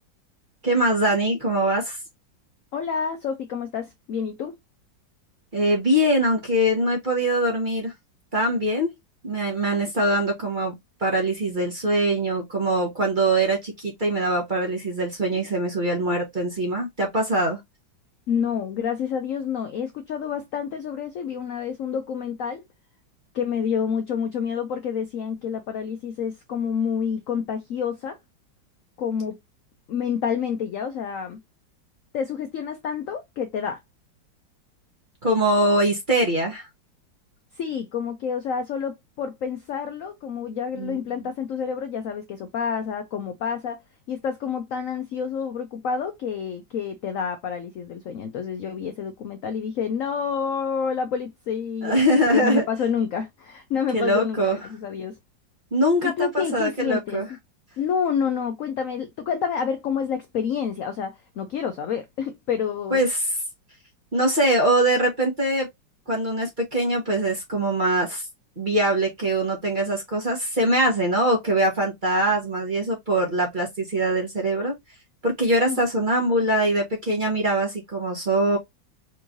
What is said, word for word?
¿Qué más, Dani? ¿Cómo vas? Hola, Sofi, ¿cómo estás? Bien, ¿y tú? Eh, bien, aunque no he podido dormir tan bien. Me, me han estado dando como parálisis del sueño, como cuando era chiquita y me daba parálisis del sueño y se me subía el muerto encima. ¿Te ha pasado? No, gracias a Dios no. He escuchado bastante sobre eso y vi una vez un documental que me dio mucho, mucho miedo porque decían que la parálisis es como muy contagiosa, como mentalmente ya, o sea, te sugestionas tanto que te da. Como histeria. Sí, como que, o sea, solo por pensarlo, como ya lo Mm. implantas en tu cerebro, ya sabes que eso pasa, cómo pasa, y estás como tan ansioso o preocupado que, que te da parálisis del sueño. Entonces yo vi ese documental y dije, no, la policía, pero no me pasó nunca, no me Qué pasó nunca, loco. gracias a Dios. ¿Y Nunca te ha tú qué, qué pasado, qué loco. sientes? No, no, no, cuéntame, tú cuéntame a ver cómo es la experiencia, o sea, no quiero saber, pero Pues, no sé, o de repente cuando uno es pequeño, pues es como más viable que uno tenga esas cosas, se me hace, ¿no? O que vea fantasmas y eso por la plasticidad del cerebro, porque yo era hasta sonámbula y de pequeña miraba así como so.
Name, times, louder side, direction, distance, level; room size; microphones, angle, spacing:
voice 1, 0.6-2.0 5.5-7.9 8.3-8.9 9.2-10.7 11.0-17.6 35.2-36.7 40.7-41.0 51.8-52.6 53.9-54.6 55.7-57.3 62.9-63.2 64.1-65.7 66.1-68.2 68.6-74.7 75.2-78.6, right 1 dB, 35° right, 0.9 m, -22 dB
voice 2, 2.7-4.6 18.3-22.6 23.3-28.2 29.0-29.4 29.9-31.4 32.1-33.8 37.5-43.8 44.1-55.1 56.0-57.2 57.8-63.0 75.7-75.8, left 7 dB, 80° left, 0.7 m, -28 dB
4.4 x 3.1 x 2.4 m
omnidirectional pair, 2.1 m